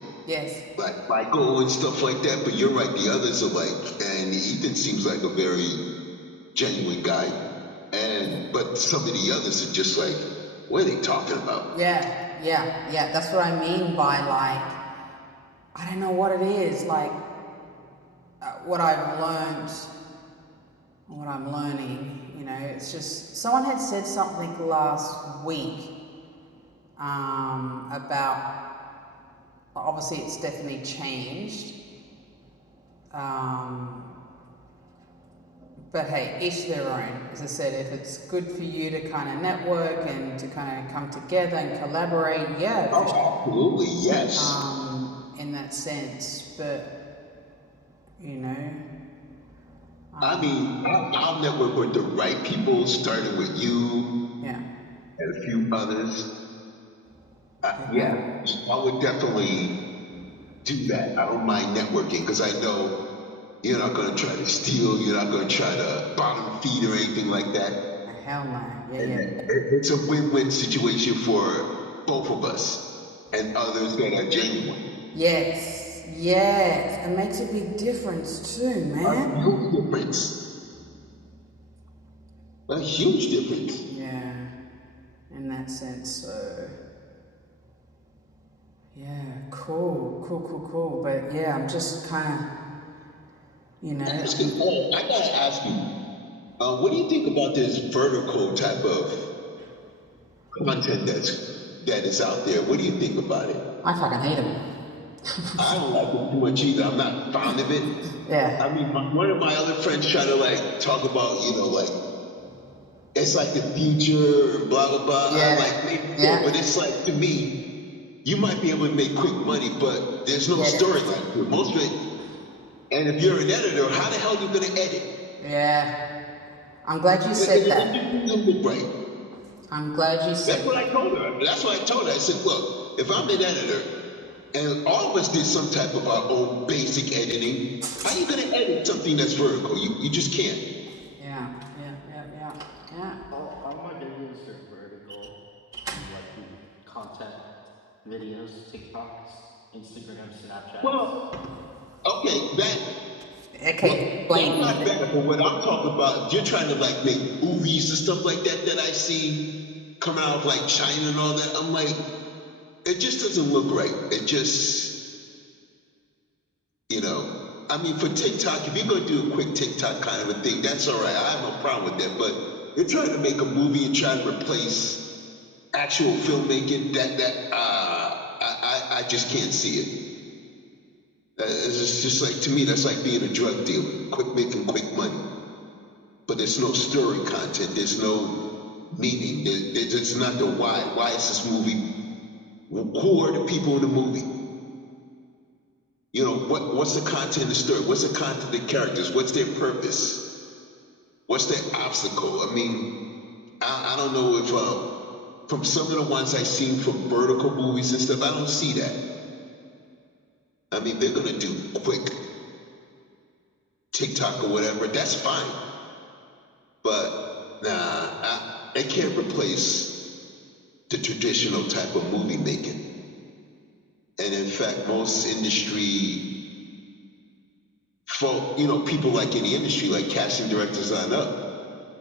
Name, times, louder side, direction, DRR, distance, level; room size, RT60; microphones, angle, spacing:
voice 1, 0.3-0.6 8.3-8.4 11.7-14.7 15.7-17.2 18.4-19.9 21.1-25.9 27.0-28.5 29.8-31.7 33.1-34.2 35.6-43.1 44.4-46.9 48.2-48.9 49.6-50.4 54.4-54.7 58.0-58.1 60.2-60.3 68.1-69.2 75.1-79.3 83.9-84.5 85.3-86.7 89.0-92.5 93.8-94.5 99.6-99.7 103.8-104.8 105.2-105.8 107.4-107.5 108.0-108.6 115.3-115.7 116.2-116.4 120.5-120.8 125.4-126.0 126.8-127.9 129.7-130.9 137.8-138.2 141.2-143.2 145.7-146.1 151.3-151.6 153.5-154.0 154.3-154.8, right 2 dB, 20° right, -1 dB, 2.3 m, -27 dB
voice 2, 0.8-5.8 6.6-7.4 7.9-10.2 10.7-11.6 42.9-44.6 50.2-54.1 55.2-56.3 57.6-59.7 60.7-62.9 63.6-67.7 69.0-71.6 72.1-72.8 73.3-74.8 79.0-80.3 82.7-83.8 94.0-95.8 96.6-99.3 100.5-101.4 101.8-103.6 105.6-107.8 108.6-111.9 113.1-117.5 118.2-121.9 122.9-125.0 127.4-128.8 130.5-132.6 133.0-133.9 134.5-137.6 138.0-140.6 150.8-151.1 152.0-152.8 153.8-154.0 154.3-159.4 160.0-162.0 162.8-164.9 166.9-167.3 167.7-172.3 172.8-175.0 175.7-179.9 181.4-185.2 186.3-188.4 188.9-191.8 192.7-194.2 196.1-200.2 201.3-202.8 203.6-204.8 205.5-208.9 210.7-211.6 211.8-212.0 213.9-215.5 216.8-217.1 217.6-218.4 218.7-219.9 220.9-222.8 224.2-226.2 228.1-231.3, left 2 dB, 60° left, 0 dB, 2.7 m, -24 dB
voice 3, 143.3-145.3 145.9-146.6 146.9-147.3 148.0-151.1, left 1 dB, 85° left, -2 dB, 2.3 m, -39 dB
28.0 x 14.0 x 9.1 m, 2.4 s
head